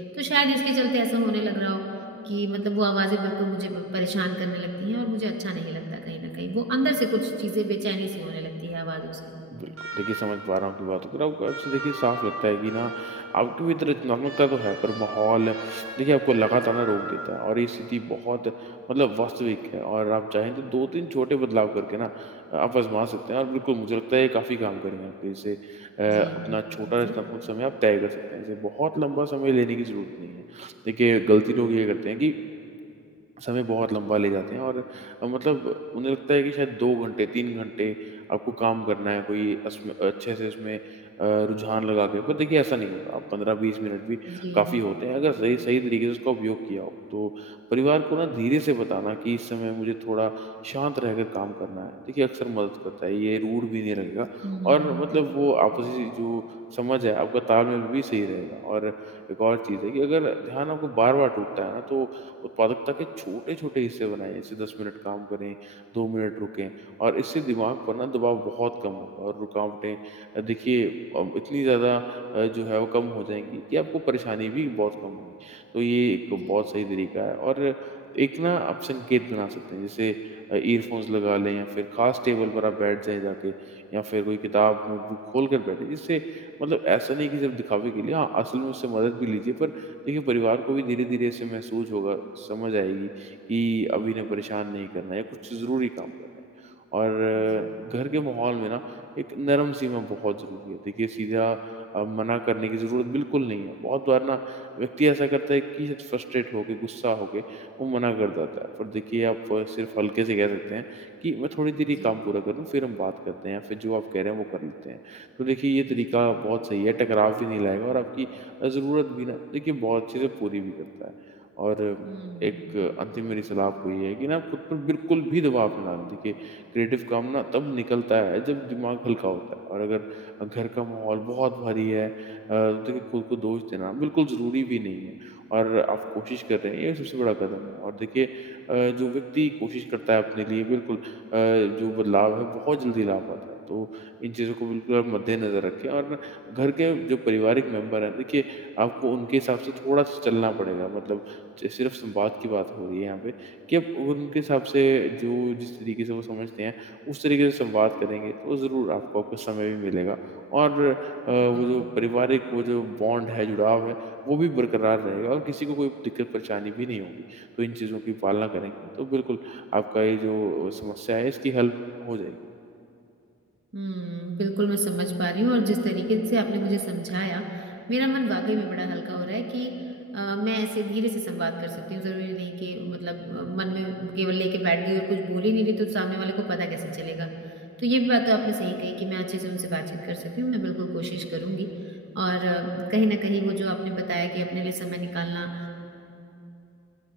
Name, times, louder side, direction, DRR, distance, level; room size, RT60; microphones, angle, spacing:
voice 1, 0.2-1.8 2.2-9.2 26.1-26.5 27.1-27.2 44.3-44.8 54.4-55.0 76.4-76.6 97.3-97.8 112.0-112.1 116.1-116.2 122.0-122.8 161.5-161.7 173.7-179.7 180.1-187.3 187.8-191.7 192.2-195.7, right 1 dB, 55° right, 4 dB, 2.1 m, -27 dB
voice 2, 9.5-32.3 33.4-52.7 53.0-56.4 56.7-59.1 59.4-96.1 96.6-120.7 121.0-121.1 121.6-122.1 122.4-124.4 124.7-129.4 129.7-171.7 172.0-172.4, right 3 dB, 30° right, 11 dB, 0.5 m, -26 dB
sound 1, 9.8-10.5 11.5-13.3 14.2-17.4, right 3 dB, 70° right, 7.6 m, -35 dB
26.5 x 18.5 x 8.9 m, 2.7 s
head